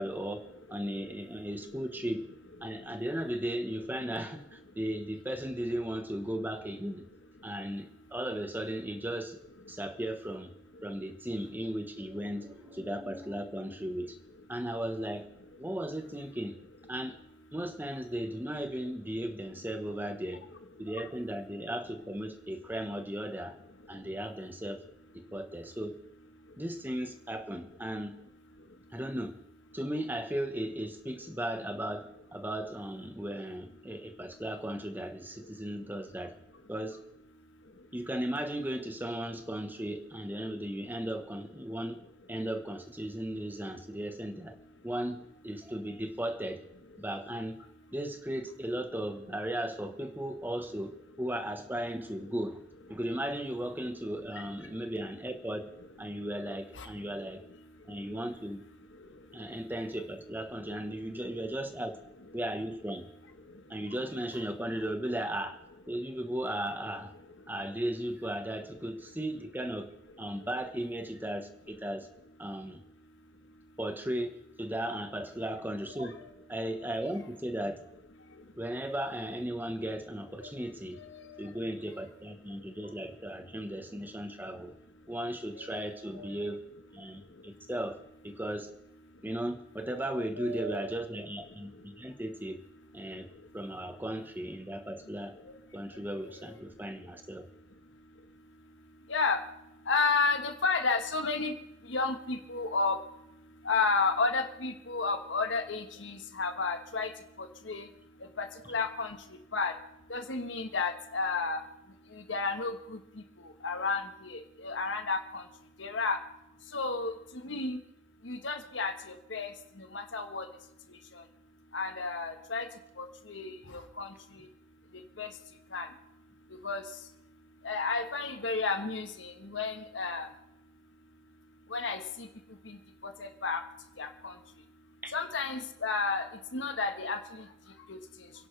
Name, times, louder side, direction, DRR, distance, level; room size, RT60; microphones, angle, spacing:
voice 1, 0.0-2.2 2.6-7.0 7.4-9.4 9.7-10.5 10.8-14.2 14.5-15.3 15.6-16.6 16.9-17.2 17.5-20.4 20.8-23.5 23.9-24.8 25.1-26.0 26.6-28.2 28.9-29.4 29.7-36.3 36.7-37.0 37.9-42.0 42.3-44.6 44.8-46.6 47.0-47.6 47.9-52.6 52.9-55.7 56.0-57.4 57.9-58.6 59.3-62.0 62.3-63.1 63.7-65.6 65.9-67.1 67.5-69.9 70.2-72.1 72.4-72.8 73.8-76.2 76.5-77.8 78.6-81.0 81.4-84.7 85.1-86.6 86.9-88.7 89.2-92.6 92.9-95.4 95.7-97.5 135.0-135.1, right 1 dB, 10° right, 7 dB, 1.1 m, -36 dB
voice 2, 90.0-90.9 99.1-99.4 99.9-101.5 101.9-103.0 103.6-107.1 107.4-107.9 108.4-109.2 109.5-109.7 110.1-111.6 112.3-113.0 113.6-115.4 115.8-116.2 116.7-117.1 117.4-117.8 118.2-118.9 119.3-119.5 119.8-120.5 121.7-122.6 123.0-124.1 125.2-125.3 125.7-125.9 126.6-126.8 127.6-130.3 131.7-132.3 133.4-133.6 134.0-134.3 135.1-136.2 136.5-137.2 137.9-138.0, left 4 dB, 90° left, 6 dB, 1.3 m, -31 dB
29.0 x 11.0 x 3.3 m, 0.82 s
head